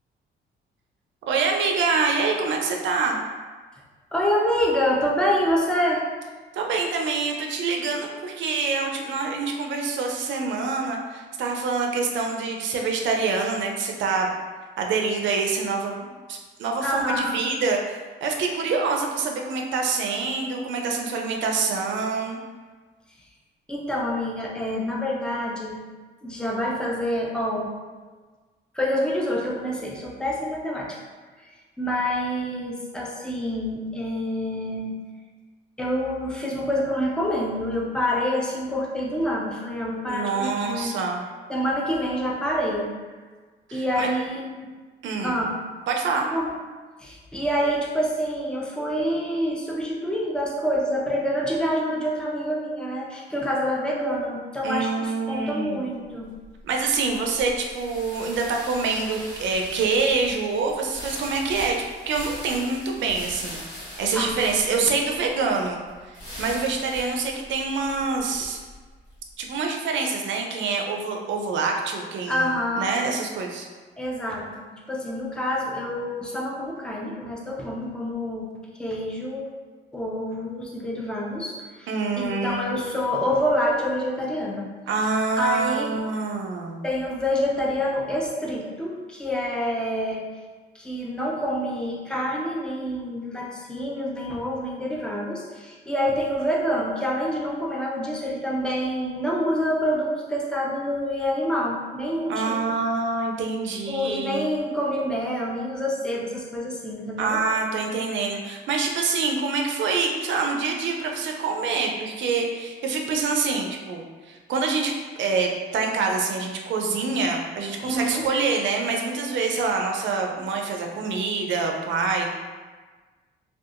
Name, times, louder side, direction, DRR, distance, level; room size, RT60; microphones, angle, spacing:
voice 1, 1.3-3.2 6.5-14.3 14.8-22.4 40.1-41.2 43.7-44.1 45.0-45.4 45.9-46.3 54.6-55.8 56.6-61.8 62.1-63.6 64.0-65.8 66.1-68.6 69.4-72.5 72.8-73.7 81.9-82.7 84.9-86.8 102.3-104.5 107.2-114.9 115.2-122.3, right 4 dB, 70° right, 2 dB, 0.5 m, -26 dB
voice 2, 4.1-6.0 16.8-17.4 23.7-25.9 26.2-27.7 28.7-31.0 31.8-35.0 35.8-40.9 41.5-42.9 43.7-44.5 45.2-45.5 46.3-46.5 47.0-56.3 64.1-64.8 72.3-72.9 74.0-78.5 78.8-79.5 79.9-84.7 85.4-86.0 86.8-90.3 90.7-102.7 103.9-107.4 117.8-118.3, equal, 5° left, -3 dB, 0.5 m, -27 dB
sound 1, 56.0-69.3, left 1 dB, 60° left, 1.1 m, -41 dB
2.7 x 2.3 x 2.4 m, 1.4 s
cardioid pair, 90°, 20 cm